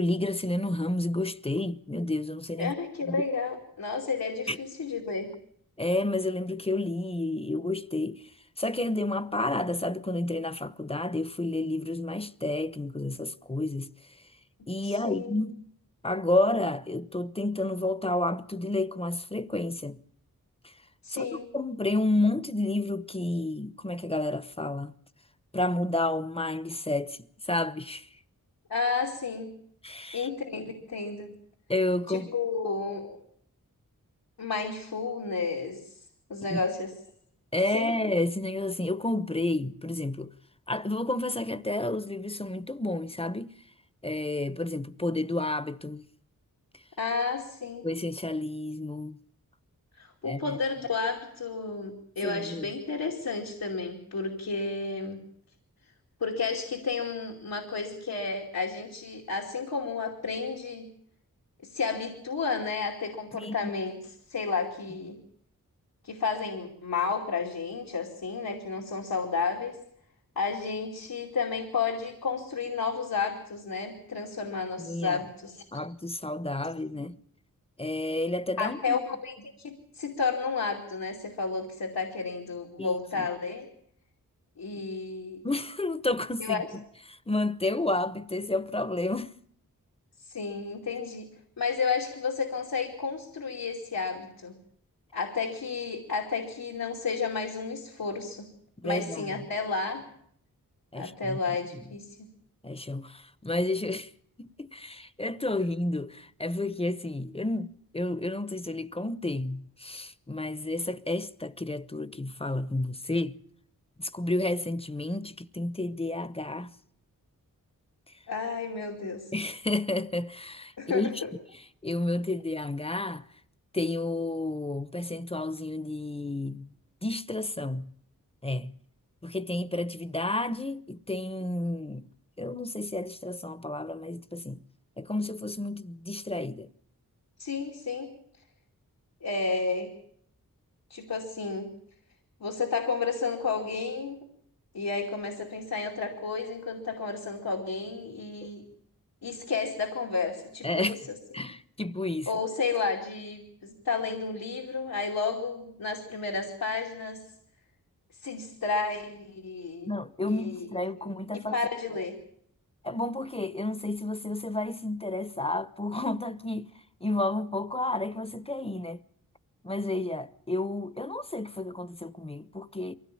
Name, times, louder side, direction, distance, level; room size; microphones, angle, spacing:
voice 1, 0.0-2.7 3.1-3.2 4.5-4.6 5.8-8.2 8.6-13.9 14.7-15.7 16.0-20.0 21.1-21.3 21.5-24.9 25.5-27.2 27.5-28.0 29.8-30.3 31.7-32.3 36.5-36.6 37.5-40.3 40.7-43.5 44.0-46.0 47.8-49.2 50.2-50.6 52.2-52.7 63.4-63.7 74.8-75.2 75.7-77.1 77.8-79.0 82.8-83.3 85.4-86.8 87.3-89.3 98.8-99.4 100.9-101.4 101.7-101.8 102.6-104.1 104.4-113.4 114.0-116.7 119.3-121.1 121.8-123.2 123.7-126.7 127.0-127.9 128.4-128.7 129.2-132.1 132.4-134.6 135.0-136.7 148.4-148.5 150.6-151.0 151.3-152.3 159.9-161.6 162.8-166.7 167.0-169.0 169.6-172.9, left 2 dB, 15° left, 0.9 m, -31 dB
voice 2, 2.6-5.3 14.8-15.3 21.0-21.5 28.7-29.5 30.1-31.3 32.1-33.2 34.4-35.8 36.3-36.9 37.7-37.9 47.0-47.9 50.0-55.2 56.2-60.9 61.7-65.2 66.0-69.8 70.4-75.8 76.9-77.0 78.6-83.7 84.6-85.4 86.4-86.7 90.2-91.3 91.6-94.6 95.1-98.5 98.8-100.1 100.9-102.3 118.3-119.3 120.8-121.3 137.4-138.1 139.2-139.9 140.9-141.7 142.4-144.2 144.7-148.6 149.2-151.2 152.3-157.2 158.2-159.9 160.3-160.6 161.0-162.2, left 4 dB, 90° left, 2.8 m, -32 dB
23.5 x 16.5 x 8.6 m
cardioid pair, 60°, 34 cm